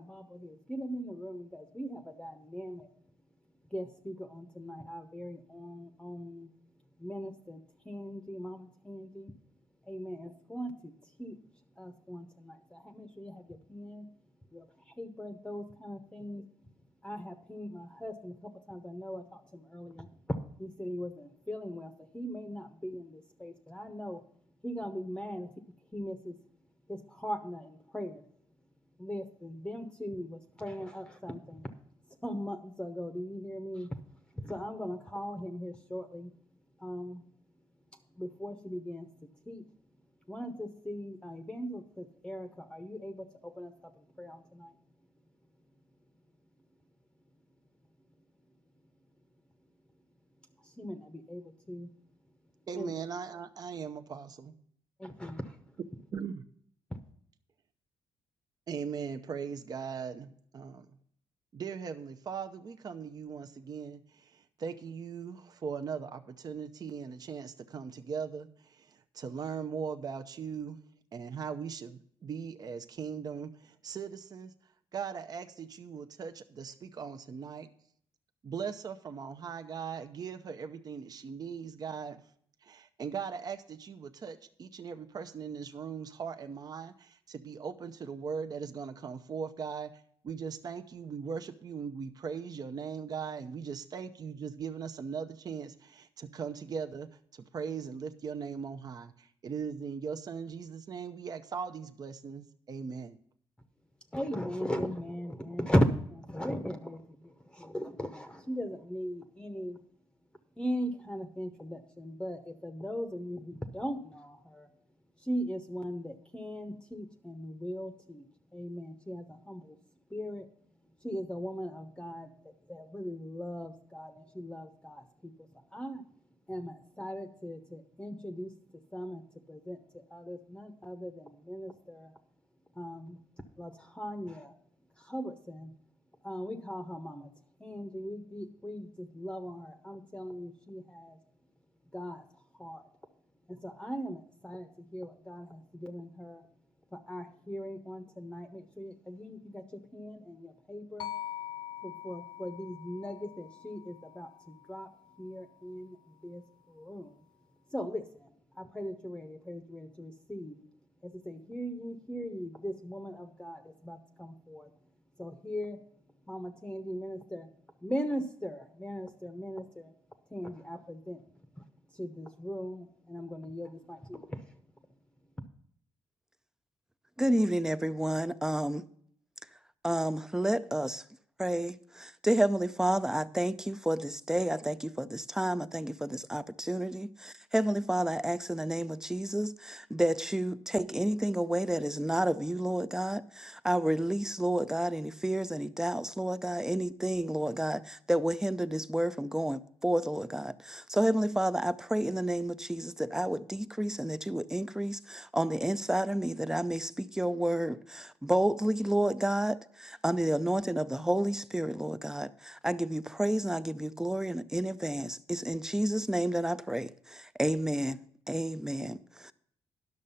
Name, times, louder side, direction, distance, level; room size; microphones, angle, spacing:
voice 1, 0.0-2.9 3.7-6.5 6.9-9.3 9.8-11.4 11.7-14.1 14.5-16.7 17.0-24.3 24.6-26.4 26.9-28.3 29.0-31.7 32.0-36.4 36.8-37.3 37.9-39.7 40.2-44.8 47.3-47.4 48.4-48.5 49.2-49.3 50.6-51.9 52.2-52.3 52.7-53.0 55.0-55.8 56.9-57.1 104.1-109.8 110.6-114.7 115.2-119.8 120.1-120.5 120.7-126.1 126.5-132.2 132.7-134.5 134.9-135.7 136.2-141.2 141.8-142.9 143.4-146.6 146.9-151.1 151.8-157.3 157.7-160.7 161.0-164.8 165.2-165.9 166.2-167.5 167.8-169.9 170.3-174.7 175.4-175.5, equal, 10° left, 0.8 m, -39 dB
voice 2, 52.7-54.6 56.1-56.4 58.7-60.9 61.5-70.8 71.1-74.5 74.9-77.7 78.4-82.2 82.6-89.9 90.2-103.2, right 6 dB, 45° right, 0.7 m, -39 dB
sound 1, 151.0-155.2, left 12 dB, 55° left, 0.4 m, -44 dB
voice 3, 177.2-178.8 179.8-181.0 181.4-218.0 218.3-219.3, right 1 dB, 5° right, 0.5 m, -30 dB
10.5 x 6.5 x 5.5 m
cardioid pair, 95°, 9 cm